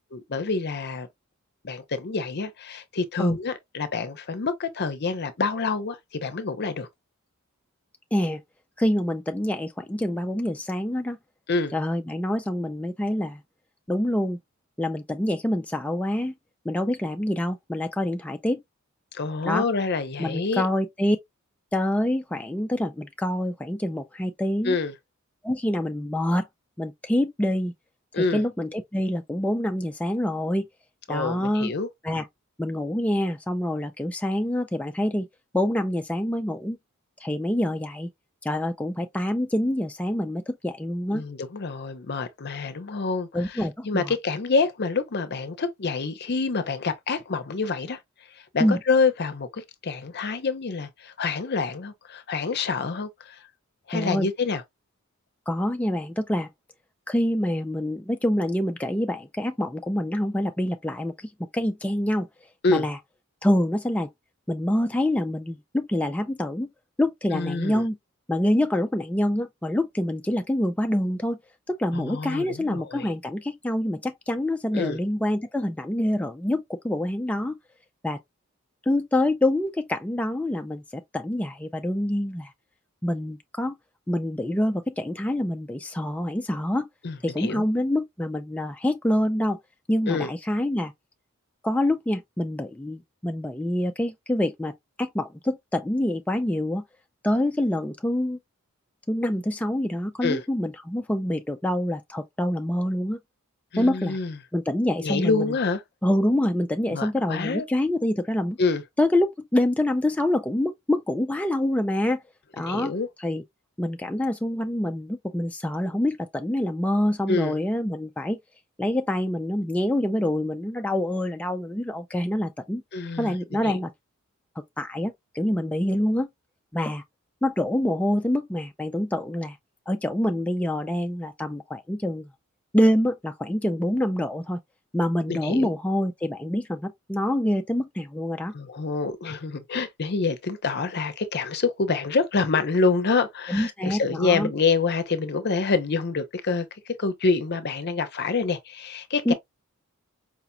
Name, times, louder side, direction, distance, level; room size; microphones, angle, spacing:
voice 1, 0.1-1.1 1.6-6.9 11.5-11.7 19.1-20.6 24.6-24.9 28.1-28.4 31.1-31.9 41.1-48.0 48.5-53.4 53.9-54.6 62.6-62.9 67.3-67.8 71.9-73.1 74.7-75.0 87.0-87.6 90.1-90.3 100.2-100.4 103.7-104.4 105.0-105.8 106.9-107.7 108.6-108.8 112.6-113.1 117.3-117.6 122.9-123.4 123.6-123.8 135.3-135.7 138.5-149.3, left 4 dB, 50° left, 0.7 m, -27 dB
voice 2, 8.1-8.4 8.8-11.2 11.7-13.4 13.9-14.4 14.8-16.3 16.7-18.6 19.5-19.7 20.2-21.2 21.7-24.8 25.4-26.5 26.8-27.7 28.2-30.6 31.1-31.7 32.0-32.3 32.6-35.3 35.5-36.8 37.2-38.1 38.4-41.2 43.3-44.1 48.6-48.8 53.9-54.3 55.5-56.5 57.1-62.3 62.7-63.0 63.4-64.1 64.5-66.7 67.0-68.0 68.3-71.4 71.7-77.6 78.0-78.2 78.9-82.5 83.0-83.8 84.1-86.9 87.2-89.6 89.9-90.9 91.6-94.7 95.0-96.8 97.2-98.4 99.1-103.2 103.7-104.2 104.5-105.5 106.0-108.6 109.0-112.2 112.5-112.9 113.2-113.4 113.8-118.4 118.8-122.8 123.2-123.9 124.6-126.3 126.7-127.0 127.4-129.6 129.9-132.3 132.7-134.6 134.9-138.5 143.5-144.5 149.3-149.4, left 1 dB, 5° left, 0.3 m, -26 dB
4.9 x 2.8 x 2.2 m
head